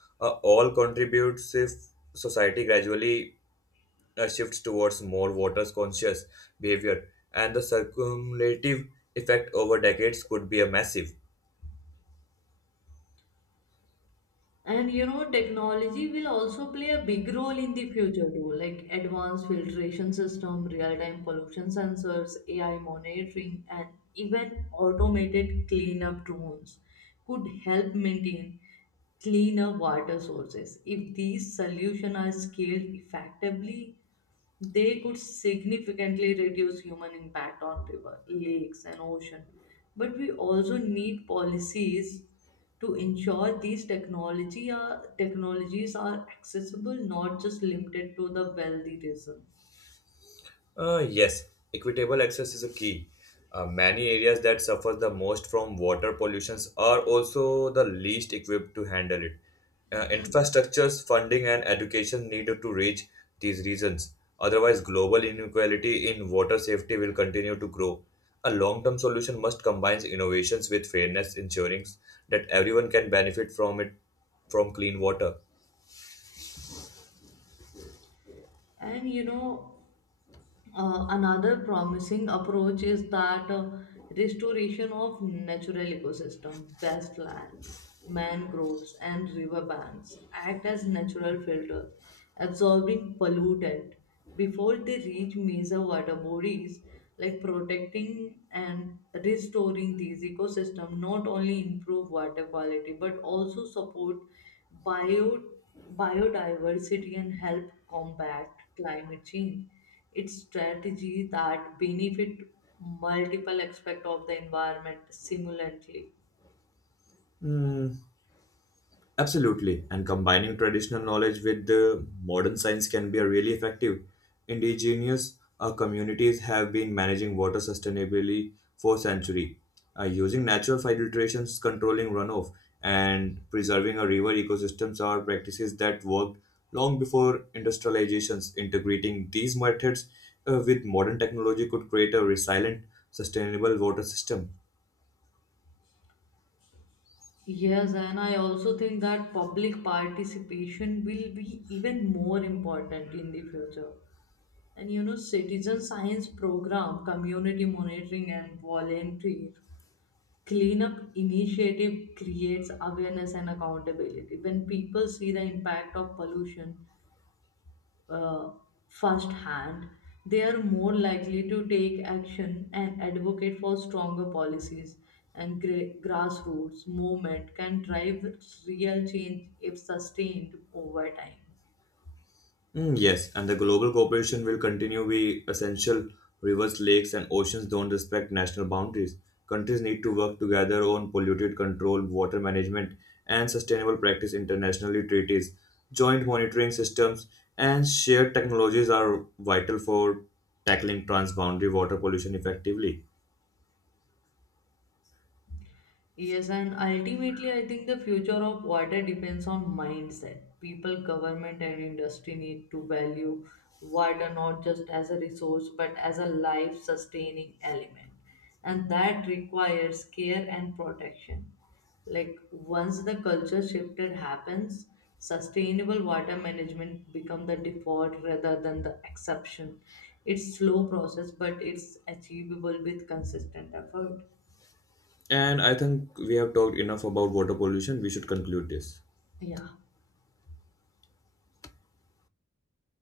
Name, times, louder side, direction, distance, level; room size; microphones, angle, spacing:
voice 1, 0.2-1.8 2.1-3.3 4.2-7.0 7.3-8.9 9.2-11.1 50.8-51.4 51.7-53.0 53.5-59.3 59.9-63.0 63.4-64.1 64.4-68.0 68.4-71.9 72.3-73.9 74.5-75.4 75.9-77.0 77.7-77.9 78.3-78.4 87.6-87.8 117.4-118.0 119.2-124.0 124.5-125.3 125.6-128.5 128.8-129.5 130.0-132.5 132.8-136.3 136.7-140.0 140.5-142.8 143.1-144.5 182.7-186.1 186.4-189.1 189.5-192.9 193.3-195.5 195.9-197.2 197.6-200.2 200.7-203.0 235.3-238.9, left 2 dB, 15° left, 0.4 m, -26 dB
voice 2, 14.6-28.8 29.2-33.9 34.6-39.4 40.0-42.2 42.8-49.4 59.9-60.3 78.8-79.8 80.7-87.6 88.1-92.0 92.4-93.9 94.4-96.9 97.2-105.6 105.9-109.7 110.1-112.5 112.8-116.1 147.5-154.0 154.8-159.5 160.5-166.9 168.1-168.6 168.9-170.0 170.3-174.9 175.3-181.4 206.2-218.1 218.6-221.4 222.1-224.8 225.2-234.3 239.4-239.8, left 5 dB, 75° left, 0.5 m, -30 dB
3.8 x 2.7 x 3.9 m
head